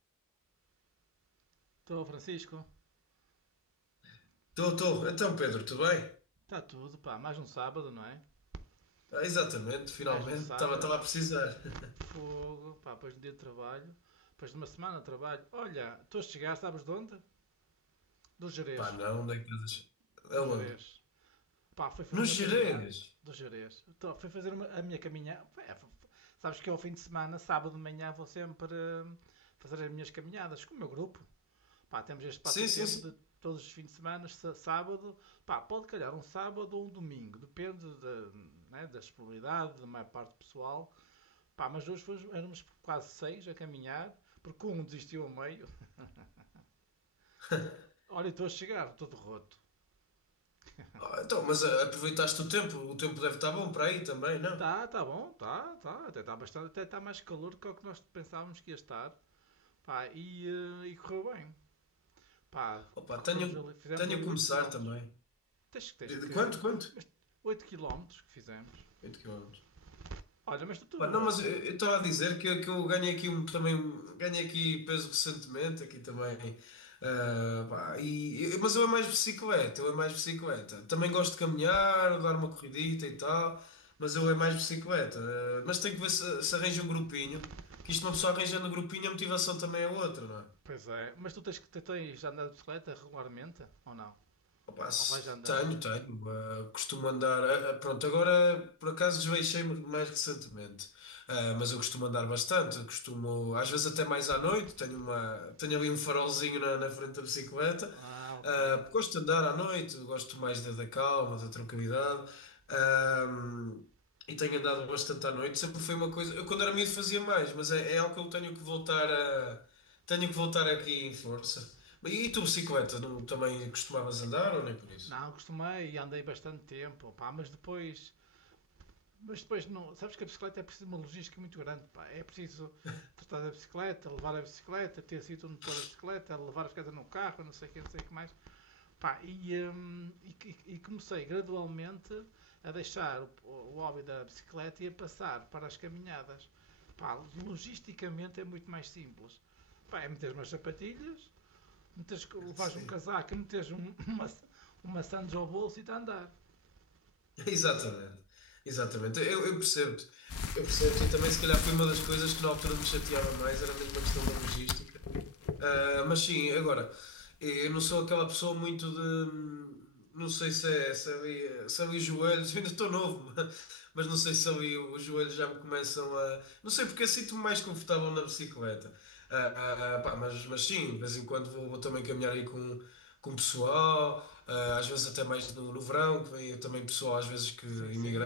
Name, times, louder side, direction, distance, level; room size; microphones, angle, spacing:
voice 1, 1.9-2.6 6.5-8.2 10.0-10.9 11.4-13.9 14.4-17.2 18.4-19.0 20.4-20.9 21.8-22.8 23.2-25.9 26.4-29.2 29.6-31.1 31.9-33.1 33.4-35.1 35.5-40.3 40.5-40.9 41.6-44.1 44.4-46.2 48.1-49.4 50.8-50.9 54.6-59.1 59.9-61.6 62.5-62.8 63.1-64.8 65.7-66.5 66.9-67.0 67.4-68.8 70.0-70.2 70.5-71.5 87.3-88.0 90.7-94.1 95.0-95.6 108.0-108.8 125.0-128.1 129.2-132.7 133.3-138.3 139.0-142.3 142.6-146.4 147.0-149.4 149.9-151.2 152.0-156.3 164.1-164.4 187.7-188.2, right 4 dB, 60° right, 0.6 m, -41 dB
voice 2, 4.6-6.1 9.1-11.9 18.8-19.8 20.2-20.7 22.1-23.1 32.4-33.0 47.4-47.9 51.0-54.6 63.1-63.6 64.0-65.1 66.0-66.9 69.0-69.5 71.0-87.4 87.9-90.5 94.8-95.2 95.4-113.9 114.3-119.6 120.1-125.1 132.8-133.0 135.6-135.9 152.6-152.9 157.4-164.9 165.6-188.2, left 4 dB, 55° left, 1.2 m, -33 dB
sound 1, 160.3-166.0 166.4-166.7 167.2-167.3 167.7-167.8, left 4 dB, 85° left, 0.6 m, -35 dB
7.9 x 3.6 x 3.4 m
head